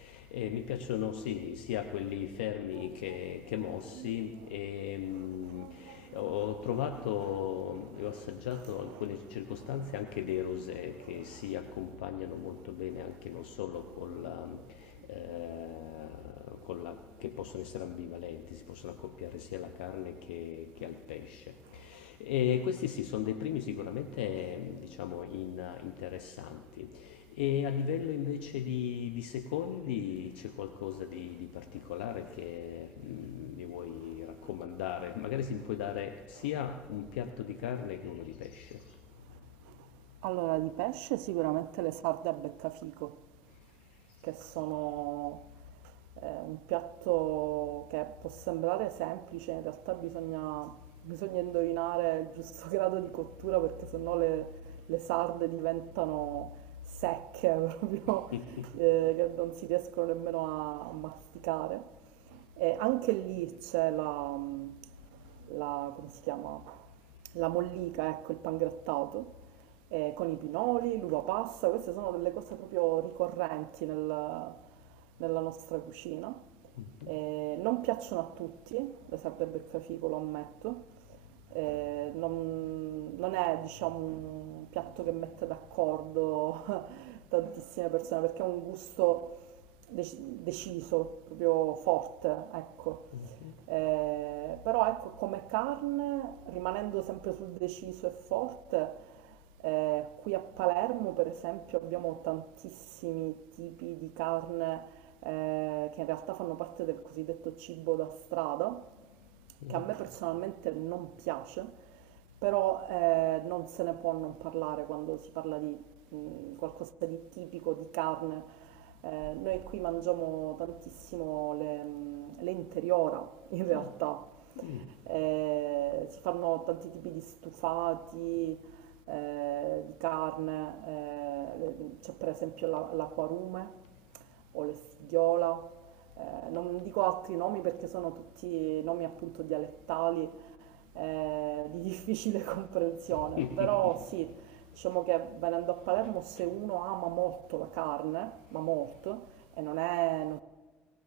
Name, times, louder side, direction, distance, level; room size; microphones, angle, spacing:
voice 1, 0.0-21.4 21.7-38.8 58.3-58.7 76.8-77.1 93.1-93.5 109.6-109.9 123.7-123.9 124.6-124.9 143.1-143.9, left 10 dB, 90° left, 0.5 m, -37 dB
voice 2, 5.6-6.0 9.7-9.9 11.0-11.2 40.2-43.1 44.2-45.4 46.2-50.7 51.0-54.5 54.9-56.5 57.0-61.9 62.6-64.8 65.5-66.8 67.3-69.3 69.9-74.6 75.2-76.4 77.1-80.8 81.5-89.3 89.9-93.0 93.7-99.0 99.6-102.8 103.0-104.9 105.2-108.8 109.7-111.7 112.4-115.8 116.1-118.4 119.0-124.3 125.1-128.6 129.1-133.7 134.5-135.7 136.2-140.3 141.0-144.3 144.8-149.2 149.6-150.4, right 18 dB, 80° right, 0.3 m, -33 dB
24.0 x 18.0 x 2.4 m
hypercardioid pair, 55°, 6 cm